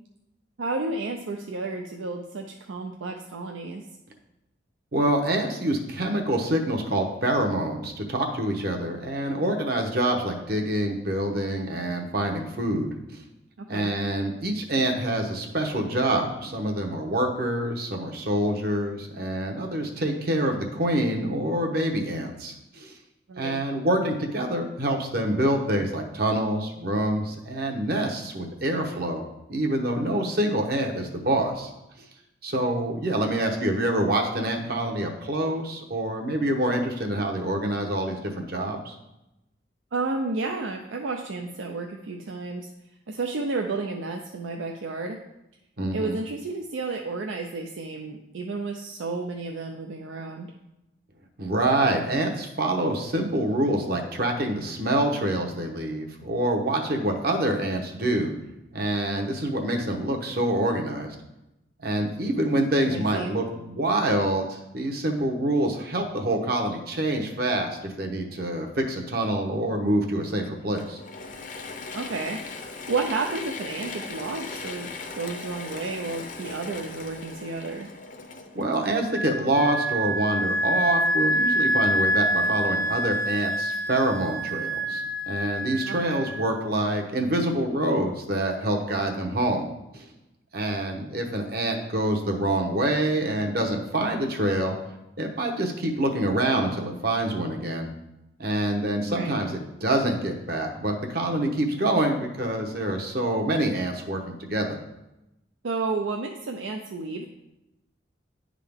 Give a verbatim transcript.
How do ants work together to build such complex colonies? Well, ants use chemical signals called pheromones to talk to each other and organize jobs like digging, building, and finding food. Okay. And each ant has a special job. Some of them are workers, some are soldiers, and others take care of the queen or baby ants. Right. And working together helps them build things like tunnels, rooms, and nests with airflow, even though no single ant is the boss. So, yeah, let me ask you, have you ever watched an ant colony up close? Or maybe you're more interested in how they organize all these different jobs? Um, yeah, I watched ants at work a few times, especially when they were building a nest in my backyard. It was hmm interesting to see how they organized they seem, even with so many of them moving around. Right. Ants follow simple rules like tracking the smell trails they leave or watching what other ants do. And this is what makes them look so organized. And even when things I might see. look wild, these simple rules help the whole colony change fast if they need to fix a tunnel or move to a safer place. Okay. What happens if an ant gets lost or goes the wrong way while the others are working together? Well, ants that get lost or wander off will usually find their way back by following other ants' pheromone trails. And these Okay. trails work like invisible roads that help guide them home. And if an ant goes the wrong way and doesn't find the trail, it might just keep looking around until it finds one again. And then Right. sometimes it doesn't get back, but the colony keeps going because there are so many ants working together. So, what makes some ants leave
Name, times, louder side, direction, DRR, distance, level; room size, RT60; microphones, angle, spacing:
voice 1, 0.6-3.8 13.6-13.9 23.3-23.6 39.9-42.7 43.1-45.2 45.9-50.5 62.8-63.4 71.9-77.9 85.9-86.2 99.1-99.4 105.6-107.2, right 3 dB, 80° right, 2 dB, 0.5 m, -32 dB
voice 2, 4.9-12.9 13.7-22.9 23.4-29.2 29.5-31.7 32.4-38.9 45.8-46.2 51.4-58.3 58.7-61.2 61.8-71.0 78.5-89.7 89.9-90.0 90.5-94.7 95.2-97.9 98.4-104.8, right 1 dB, 55° right, 2 dB, 1.0 m, -26 dB
Mechanisms / Drill, 70.7-79.4, left 4 dB, 40° left, 0.6 m, -39 dB
Wind instrument woodwind instrument, 79.1-86.5, equal, 80° left, 1.4 m, -26 dB
10.5 x 3.8 x 3.5 m, 0.90 s
head